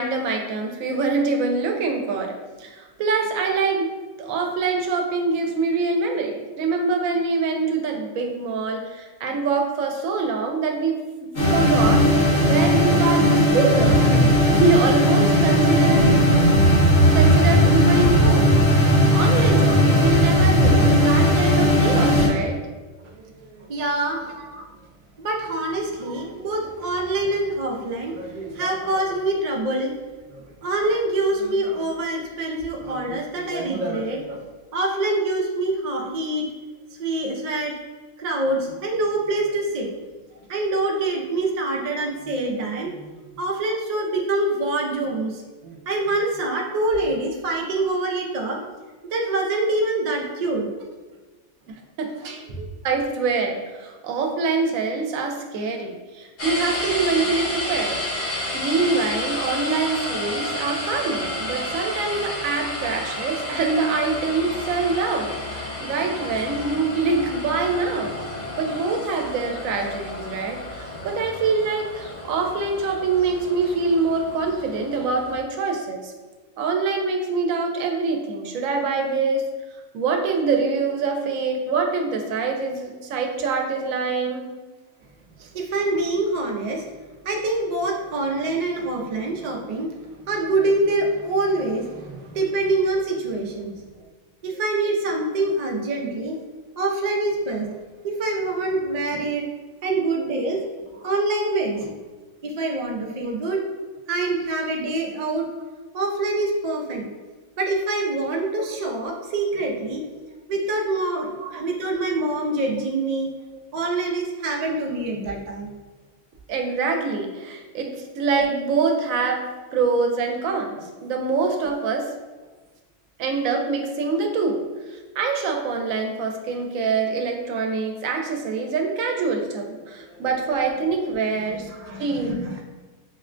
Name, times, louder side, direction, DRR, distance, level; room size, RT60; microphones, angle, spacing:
voice 1, 0.0-16.4 17.1-22.6 24.3-24.7 26.0-26.2 51.7-52.1 52.8-58.0 58.5-76.1 76.6-79.5 79.9-84.6 85.4-85.5 103.2-103.4 111.3-111.6 116.5-117.9 118.2-122.1 123.2-124.6 124.9-131.7 132.0-132.6, right 4 dB, 90° right, 3 dB, 1.0 m, -25 dB
sound 1, 11.3-22.3, equal, 40° left, 1.0 m, -17 dB
voice 2, 23.0-24.4 25.2-29.9 30.3-34.4 34.7-36.4 37.0-37.7 38.2-40.0 40.5-48.6 49.1-50.7 52.2-52.7 85.5-86.8 87.2-89.9 90.3-93.7 94.4-96.4 96.8-99.5 99.8-100.6 100.9-101.9 102.4-103.6 104.1-105.5 105.9-107.1 107.6-110.0 110.5-113.3 113.7-115.7 130.0-130.3 131.5-132.5, right 2 dB, 55° right, 0 dB, 0.4 m, -25 dB
sound 2, 56.4-75.4, left 1 dB, 60° left, 0.4 m, -31 dB
6.3 x 2.1 x 2.5 m, 1.3 s
omnidirectional pair, 1.4 m